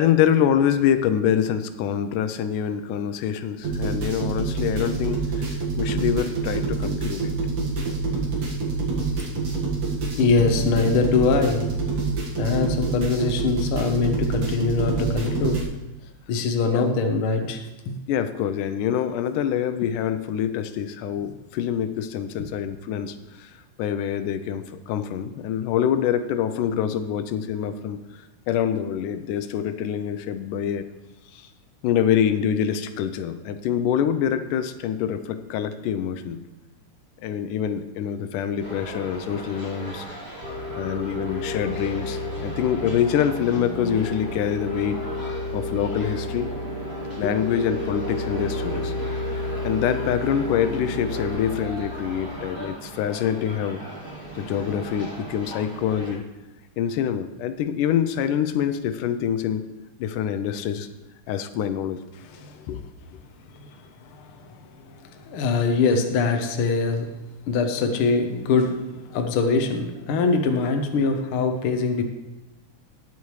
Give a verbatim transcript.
I think there will always be a comparisons, contrast, and even conversations. And you know, honestly, I don't think we should even try to conclude it. Yes, neither do I. And some conversations are meant to continue, not to conclude. This is one of them, right? Yeah, of course. And you know, another layer we haven't fully touched is how filmmakers themselves are influenced by where they came f- come from. And Hollywood director often grows up watching cinema from around the world. Like, their storytelling is shaped by a in a very individualistic culture. I think Bollywood directors tend to reflect collective emotion. I mean, even you know the family pressure, social norms, and even shared dreams. I think regional filmmakers usually carry the weight of local history, language, and politics in their stories. And that background quietly shapes every frame they create. And it's fascinating how the geography becomes psychology in cinema. I think even silence means different things in different industries, as for my knowledge. Uh, yes, that's a that's such a good observation, and it reminds me of how pacing be-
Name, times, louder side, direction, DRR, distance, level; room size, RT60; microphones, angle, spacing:
voice 1, 0.0-7.4 16.7-16.9 18.1-23.5 23.8-30.9 31.3-31.5 31.8-36.4 37.2-40.1 40.8-46.5 47.2-48.9 49.3-53.8 54.4-56.3 56.8-59.6 60.0-60.9 61.3-62.0 62.7-62.8, left 9 dB, 85° left, 10 dB, 2.2 m, -25 dB
sound 1, 3.6-15.6, right 4 dB, 50° right, 2.4 m, -26 dB
voice 2, 10.2-11.8 12.4-15.7 16.3-17.6 17.8-18.0 62.3-62.6 64.0-64.4 65.0-67.1 67.5-72.0, left 4 dB, 65° left, 5 dB, 1.4 m, -23 dB
sound 2, 38.6-56.2, right 1 dB, 10° left, 3.7 m, -38 dB
sound 3, 40.4-52.4, left 2 dB, 65° right, 3.9 m, -32 dB
20.0 x 7.0 x 3.2 m, 1.1 s
omnidirectional pair, 3.6 m